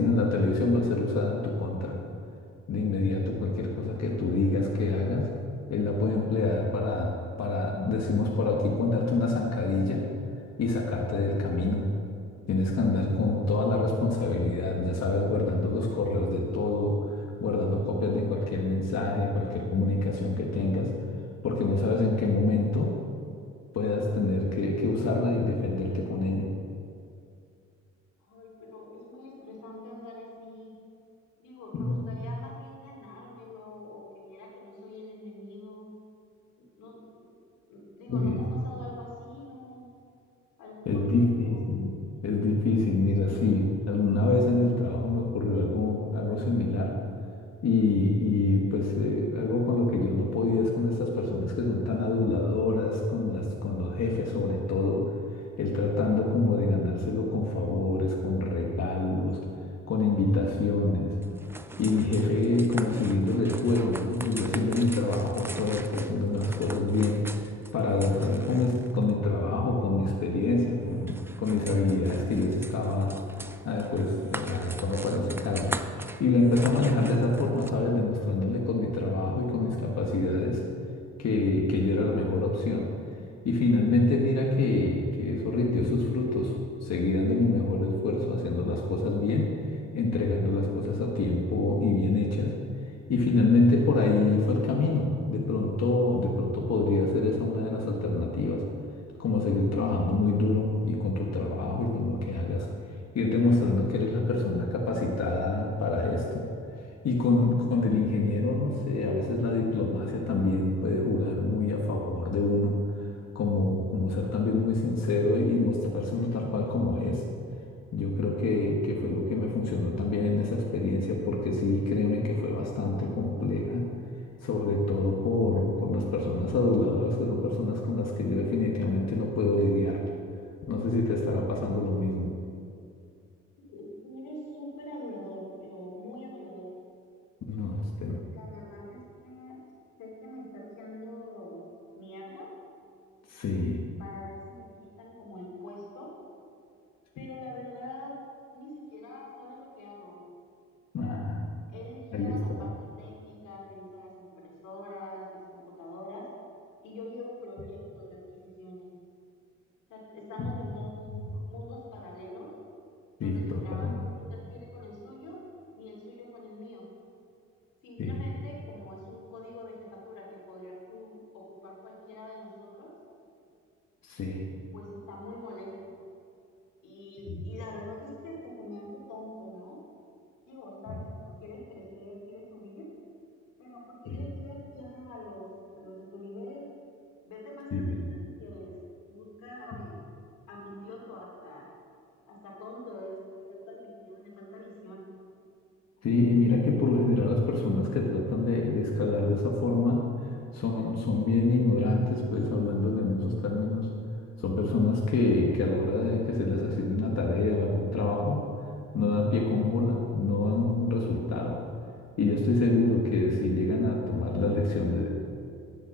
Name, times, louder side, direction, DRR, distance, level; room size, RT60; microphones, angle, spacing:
voice 1, 0.0-2.0 2.7-5.3 5.7-10.0 10.6-11.9 12.5-20.9 21.4-22.9 23.7-26.5 31.7-32.0 38.1-38.4 40.8-41.9 42.2-46.9 47.6-55.1 55.6-59.4 59.9-61.1 61.8-73.1 73.6-80.6 81.2-82.9 83.4-86.5 86.8-89.5 89.9-92.6 93.1-98.6 99.2-102.7 103.1-106.4 107.0-113.1 113.3-117.2 117.9-123.9 124.4-130.0 130.7-132.3 137.5-138.2 143.3-143.8 150.9-151.4 152.1-152.3 160.4-160.5 163.2-164.0 168.0-168.2 174.1-174.4 177.3-177.4 180.9-181.0 184.1-184.2 187.7-187.9 196.0-200.1 200.5-203.9 204.4-208.4 208.9-211.5 212.2-215.1, left 3 dB, 60° left, -2 dB, 1.7 m, -26 dB
voice 2, 28.2-30.7 31.4-35.9 36.8-37.0 37.7-39.9 40.6-41.6 133.7-136.7 137.5-137.9 138.3-139.6 140.0-141.7 141.9-142.5 144.0-146.1 147.1-148.1 148.5-150.2 151.7-156.3 156.8-159.0 159.9-161.0 161.5-162.5 163.2-165.4 165.8-166.9 167.8-172.9 174.7-176.0 176.8-179.8 180.5-182.9 183.6-186.7 187.2-188.8 189.1-190.0 190.5-191.7 192.3-195.0, left 1 dB, 90° left, -5 dB, 3.3 m, -44 dB
sound 1, 61.2-77.7, right 2 dB, 10° right, 0.5 m, -41 dB
11.5 x 8.0 x 7.2 m, 2.4 s
cardioid pair, 90°, 30 cm